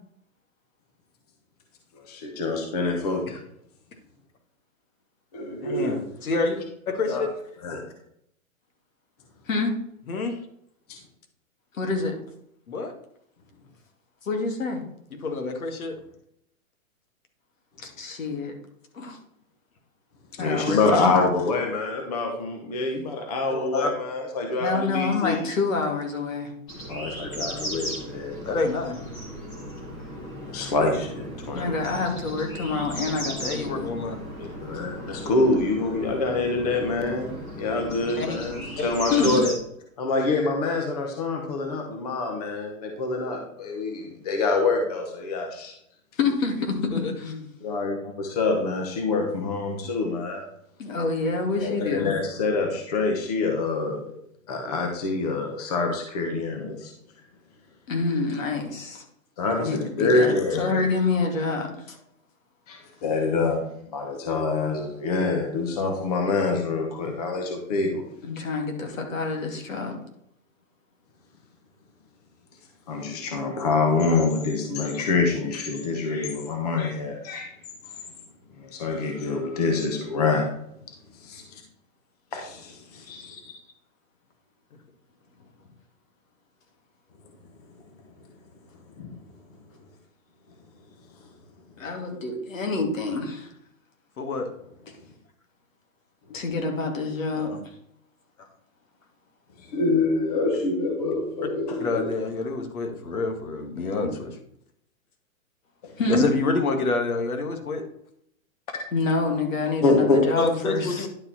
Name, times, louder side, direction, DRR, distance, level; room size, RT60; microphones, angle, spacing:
voice 1, 2.1-3.2 5.3-6.0 7.0-7.2 7.6-7.8 10.9-11.0 20.3-25.4 26.9-28.4 30.5-31.7 34.6-37.3 37.6-39.5 40.0-45.7 47.6-50.4 51.6-54.1 54.5-56.9 59.4-60.8 62.7-63.6 63.9-68.1 72.9-77.5 78.6-80.5 81.2-81.6 82.3-83.5 89.0-89.1 99.7-102.1 105.8-105.9 109.8-110.2, left 3 dB, 30° left, 3 dB, 1.0 m, -26 dB
voice 2, 5.6-7.3 10.1-10.4 12.7-12.9 15.2-16.0 23.5-23.9 28.4-29.0 33.4-34.2 38.2-38.4 39.2-39.6 46.9-47.1 94.2-94.5 97.4-97.6 101.8-104.4 106.0-107.8 110.4-111.1, left 3 dB, 90° left, 5 dB, 2.0 m, -28 dB
voice 3, 11.7-12.1 14.2-14.8 17.8-18.5 18.9-19.2 20.4-21.4 24.6-26.5 27.2-27.3 31.5-33.9 39.1-39.4 46.2-47.5 50.8-52.2 57.9-59.0 59.4-62.0 68.2-70.0 83.1-83.4 91.8-93.5 96.3-97.7 106.0-106.3 108.9-111.1, left 3 dB, 65° left, 3 dB, 2.6 m, -27 dB
sound 1, 26.7-39.5, equal, 10° left, 0.9 m, -36 dB
11.0 x 4.9 x 4.3 m, 0.72 s
hypercardioid pair, 175°, 42 cm